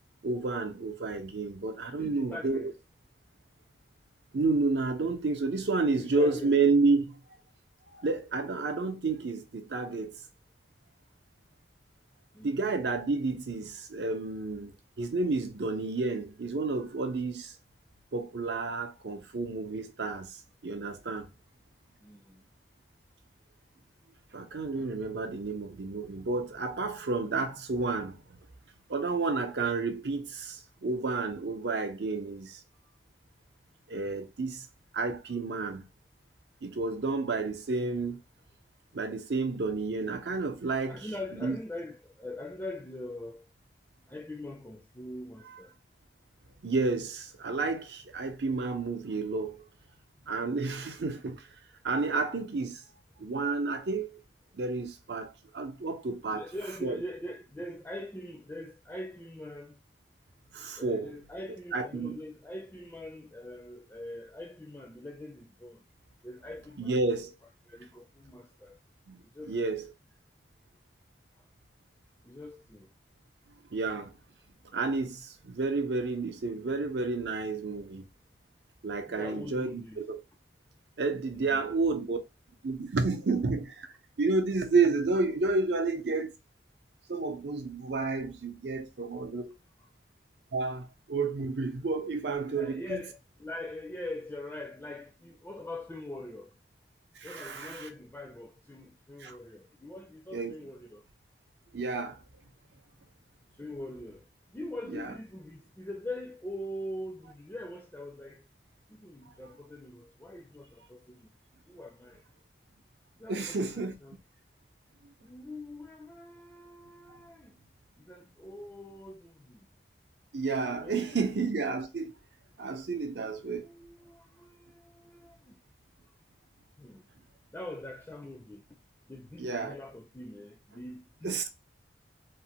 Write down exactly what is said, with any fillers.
over and over again. But I don't know. They, no, no, no, I don't think so. This one is just mainly. le- I don't. I don't think it's the target. The guy that did it is um his name is Donnie Yen. He's one of all these popular kung fu movie stars. You understand? I can't even remember the name of the movie. But apart from that one, other one I can repeat over and over again is uh, this I P Man. It was done by the same by the same Donnie Yen. I kind of like I think that I this. think that I think that's the I P Man Kung Fu Master. Yes, I like I P Man movie a lot, and and I think it's one. I think there is part up to part There- There's there, four. there, there, there's I P there's I P Man uh, Four. there's I P I no P. there's I P Man uh, uh, I P Man the legend is born. There's I P Man the Yes, uh, the Kung Fu Master. It's just two. yes, It's just two. yeah, and it's very very. It's a very very nice movie. Like I They're old enjoyed it a movies. lot. Eh, they they are old, but you know these days they don't you don't usually get some of those vibes you get from all those uh, old movies. But if I'm to Uh, repeat, yes, like uh, yes, you're right. Like, you- what about Twin Warrior? Just like you not get the vibe of Twin, Twin Warrior. You watch, you saw yes, Twin Warrior. yeah, Twin Warrior. You watch this, yeah, this movie? It's a very old movie. When I watched it, I was like, this movie transported me. But why is it not transporting me? Who am I? That was supposed to be some. Who am I? It's an old movie. yeah, Very old. yeah. I've seen, I've seen it as well. Who am I? Hmm. That was the action movie. They beat the Yeah, hell out of him, eh? They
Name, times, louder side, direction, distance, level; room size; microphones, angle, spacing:
voice 1, 0.2-2.7 4.3-7.2 7.9-10.2 12.4-17.5 18.1-21.3 24.3-28.2 28.9-32.6 33.9-34.7 34.9-35.9 36.6-38.2 38.9-41.0 41.4-41.6 46.6-49.6 50.3-51.5 51.8-52.8 53.2-54.2 54.5-56.4 56.8-57.0 60.5-61.1 61.7-62.2 66.8-67.3 69.1-69.2 69.5-69.9 73.7-74.1 74.7-78.1 78.8-80.2 81.0-82.2 82.6-83.9 84.2-86.3 87.1-89.5 90.5-93.0 97.2-97.9 99.2-99.4 100.3-100.5 101.7-102.2 104.9-105.1 113.3-113.9 120.3-122.1 122.6-123.7 129.4-129.7 131.2-131.5, right 3 dB, 75° right, 0.6 m, -30 dB
voice 2, 1.9-2.7 5.9-6.6 12.3-12.8 22.0-22.4 40.9-43.4 44.1-45.7 56.3-59.8 60.8-65.8 66.2-66.9 67.7-68.8 69.3-69.8 72.2-72.9 79.1-80.0 81.3-81.6 92.5-96.5 97.2-101.0 103.6-104.2 104.5-108.4 108.9-111.3 111.7-112.2 113.2-114.2 115.2-117.5 118.1-119.7 120.8-121.3 123.2-125.6 126.8-127.1 127.5-128.6 129.1-131.5, left 1 dB, 10° left, 0.4 m, -43 dB
3.1 x 2.1 x 2.9 m
head